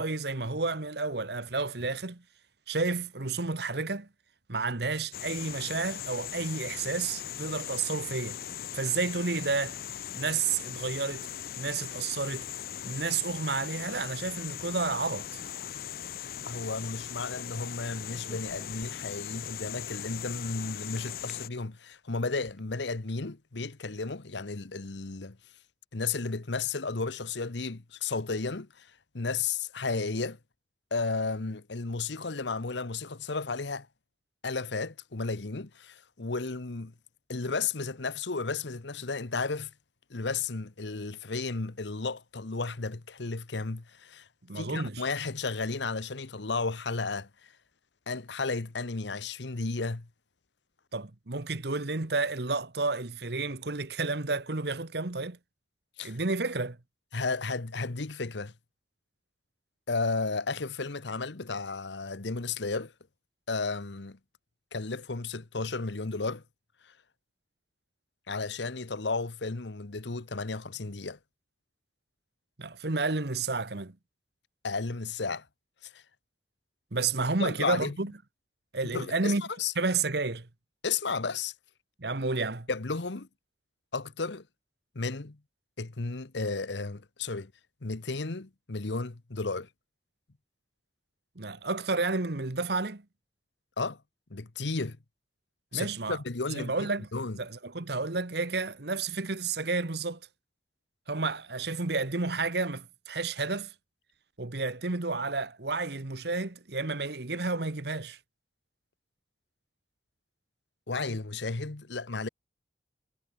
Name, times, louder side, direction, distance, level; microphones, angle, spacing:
voice 1, 0.0-2.2 2.7-4.1 4.5-8.4 8.7-9.8 10.1-11.3 11.6-12.5 12.8-15.4 44.4-45.0 50.9-55.4 56.0-56.8 72.6-73.9 76.9-78.1 78.7-79.4 79.8-80.5 82.0-82.7 91.4-93.0 95.7-96.2 96.5-97.1 97.4-100.2 101.1-103.7 104.4-108.2, right 3 dB, 60° right, 1.3 m, -31 dB
sound 1, 5.1-21.5, left 11 dB, 50° left, 0.5 m, -39 dB
voice 2, 16.4-25.4 25.9-28.9 29.1-30.4 30.9-33.9 34.4-36.9 37.3-39.7 40.1-44.3 44.5-47.3 48.1-50.1 56.0-56.2 57.1-58.5 59.9-62.9 63.5-64.2 64.7-66.4 68.3-71.2 74.6-75.4 75.8-76.0 77.4-78.0 78.9-79.3 79.6-79.7 80.8-81.5 82.7-83.3 83.9-84.4 84.9-85.4 85.8-87.5 87.8-89.7 93.8-94.0 94.3-95.0 95.7-97.4 110.9-112.3, left 4 dB, 75° left, 1.1 m, -33 dB
sound 2, 18.0-19.3 21.0-21.3 21.9-22.6, equal, ahead, 5.3 m, -51 dB
head